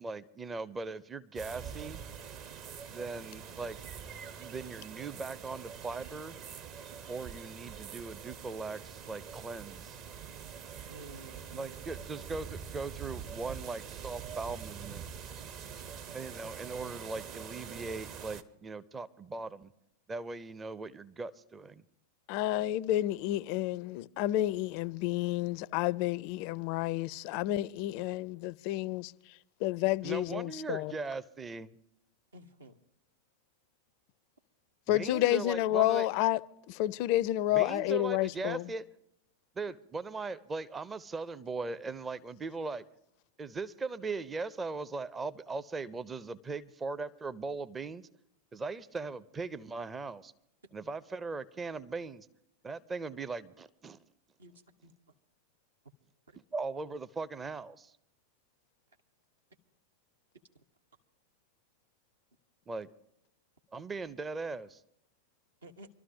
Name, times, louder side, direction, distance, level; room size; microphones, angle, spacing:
voice 1, 0.0-2.0 2.9-3.8 4.4-6.4 7.1-10.0 11.5-15.0 16.1-19.7 20.1-21.8 30.0-31.7 34.9-36.1 37.5-38.9 39.6-42.8 43.4-48.1 48.5-50.3 50.7-52.3 52.6-54.0 56.5-57.9 62.7-62.9 63.7-64.8, right 3 dB, 15° right, 0.5 m, -39 dB
sound 1, 1.3-18.4, right 7 dB, 40° right, 0.8 m, -45 dB
voice 2, 10.9-11.8 32.3-32.8 54.4-54.9 65.6-65.9, right 2 dB, 70° right, 1.1 m, -51 dB
voice 3, 22.3-29.1 29.6-30.9 34.9-36.4 36.7-38.7, left 15 dB, 45° left, 0.4 m, -30 dB
27.0 x 12.5 x 2.7 m
figure-of-eight pair, 90°, 0 cm